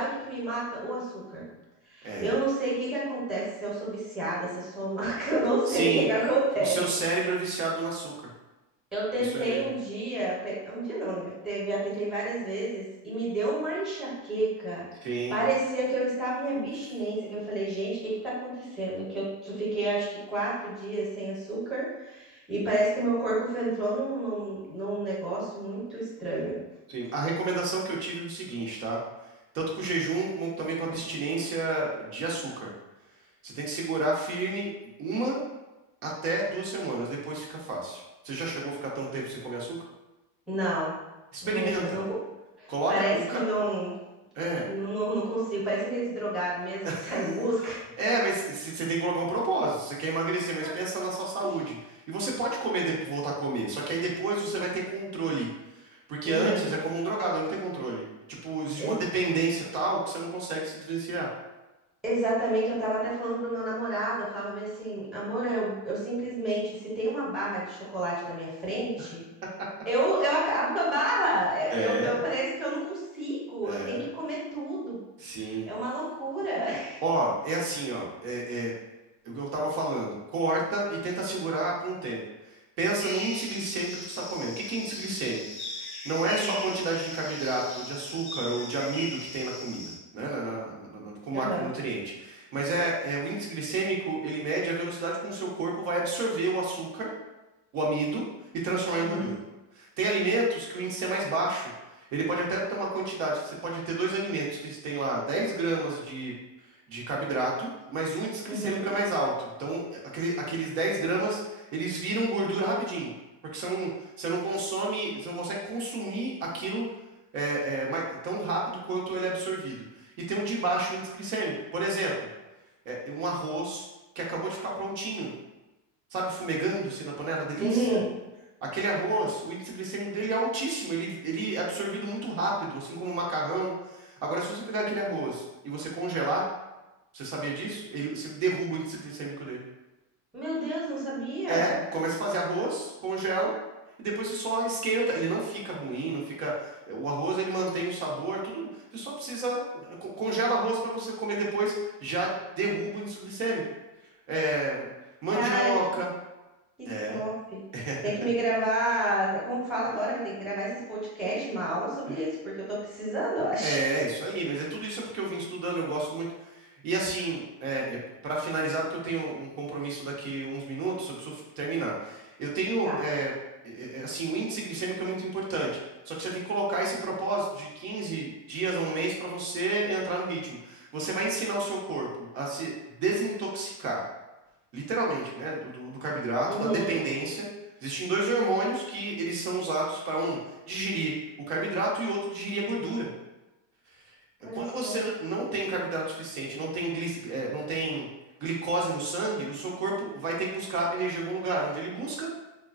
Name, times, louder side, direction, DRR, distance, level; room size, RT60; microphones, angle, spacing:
voice 1, 0.0-1.5 1.9-7.2 8.9-26.6 30.9-31.0 40.5-41.0 41.4-42.2 42.6-44.0 44.6-47.8 50.6-50.7 56.3-56.7 58.8-59.0 62.0-69.2 69.9-75.0 75.4-77.0 86.2-86.6 91.3-91.7 99.0-99.3 108.5-108.9 127.6-128.1 140.3-141.9 155.3-155.7 156.8-157.6 158.0-163.8 172.8-173.0 186.5-187.0 194.4-195.1, right 1 dB, ahead, -8 dB, 0.7 m, -30 dB
voice 2, 5.7-6.1 6.6-8.3 9.2-9.7 15.0-15.4 26.9-29.0 29.5-32.7 33.4-35.4 36.0-39.8 41.3-42.0 42.7-43.4 44.4-44.7 46.8-47.2 48.0-55.5 55.8-58.0 58.4-61.3 71.7-72.2 73.6-74.0 75.2-75.7 77.0-78.7 79.2-82.2 82.8-85.4 85.7-97.1 97.7-98.2 98.6-99.3 99.8-101.7 102.1-106.3 106.9-113.1 113.5-113.9 114.2-116.8 117.3-119.8 120.3-122.1 122.9-123.9 124.2-125.3 126.1-127.8 128.6-136.4 137.1-139.6 141.5-143.6 144.0-146.5 146.9-153.6 154.3-154.9 155.2-156.1 156.9-157.2 157.7-158.0 163.6-166.3 166.6-168.0 168.2-173.3 173.6-175.8 176.1-184.0 184.7-187.5 187.8-190.4 190.7-191.1 191.5-193.1 194.5-198.0 198.4-202.3, right 2 dB, 90° right, -2 dB, 0.9 m, -30 dB
sound 1, 83.0-90.0, left 1 dB, 20° left, 0.3 m, -38 dB
3.0 x 2.2 x 2.4 m, 1.0 s
cardioid pair, 150°, 41 cm